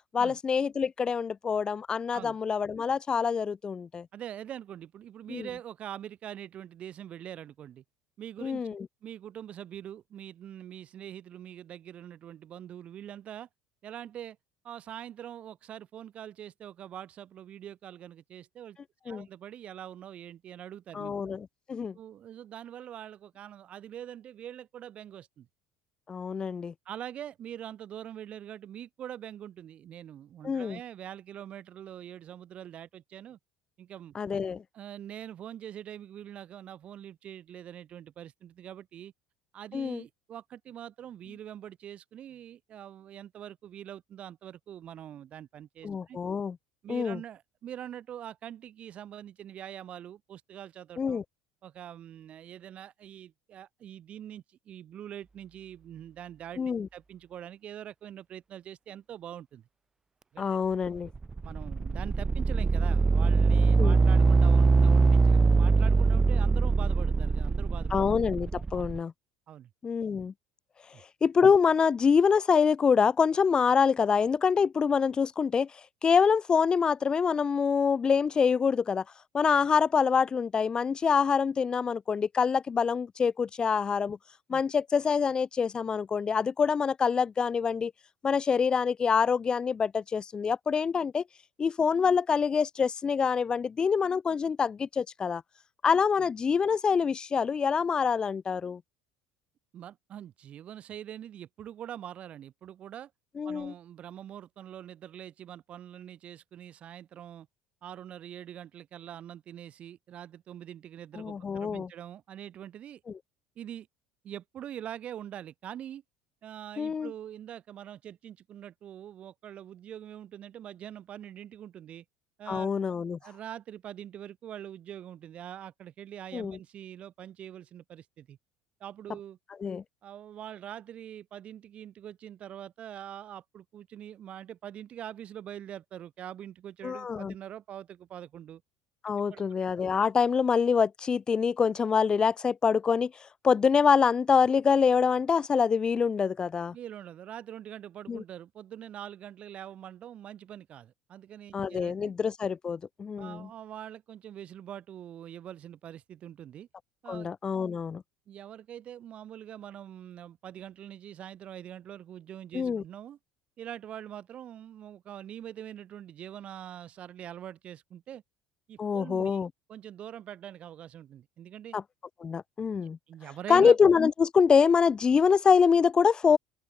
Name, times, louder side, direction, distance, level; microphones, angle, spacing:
voice 1, 0.1-4.1 5.3-5.5 8.4-8.9 19.1-19.3 20.9-22.0 26.1-26.7 30.4-30.8 34.1-34.6 39.7-40.0 45.8-46.6 46.9-47.2 51.0-51.2 56.6-56.9 60.4-61.1 63.8-64.0 67.9-69.1 69.8-70.3 71.2-79.0 79.3-84.2 84.5-87.9 88.2-91.2 91.6-95.4 95.8-98.8 103.4-103.7 111.1-111.9 113.1-113.2 116.8-117.1 122.5-123.2 126.3-126.6 129.6-129.8 136.8-137.3 139.0-146.7 148.1-148.2 151.5-153.5 157.1-158.0 162.5-162.8 168.8-169.5 171.7-171.8 172.2-173.0 173.5-176.4, left 6 dB, 30° left, 1.5 m, -25 dB
voice 2, 4.1-7.8 8.2-8.6 9.0-13.5 13.8-14.4 14.6-18.8 19.0-21.1 21.9-25.5 26.9-33.4 33.8-34.1 34.7-39.1 39.5-46.2 46.8-51.2 51.6-59.7 60.3-60.6 61.4-68.1 68.7-68.9 69.5-69.7 70.9-71.0 84.5-84.6 99.7-103.1 103.4-107.5 107.8-113.0 113.6-113.9 114.2-116.0 116.4-122.0 122.4-122.7 123.2-128.4 128.8-129.4 130.0-138.6 139.3-139.4 146.7-152.1 153.2-156.7 157.0-157.3 158.3-163.2 163.6-168.2 168.7-169.4 169.7-171.8 173.1-173.8, right 10 dB, 50° right, 6.1 m, -44 dB
sound 1, 61.0-69.0, right 4 dB, 20° right, 0.8 m, -23 dB
supercardioid pair, 90°, 3 cm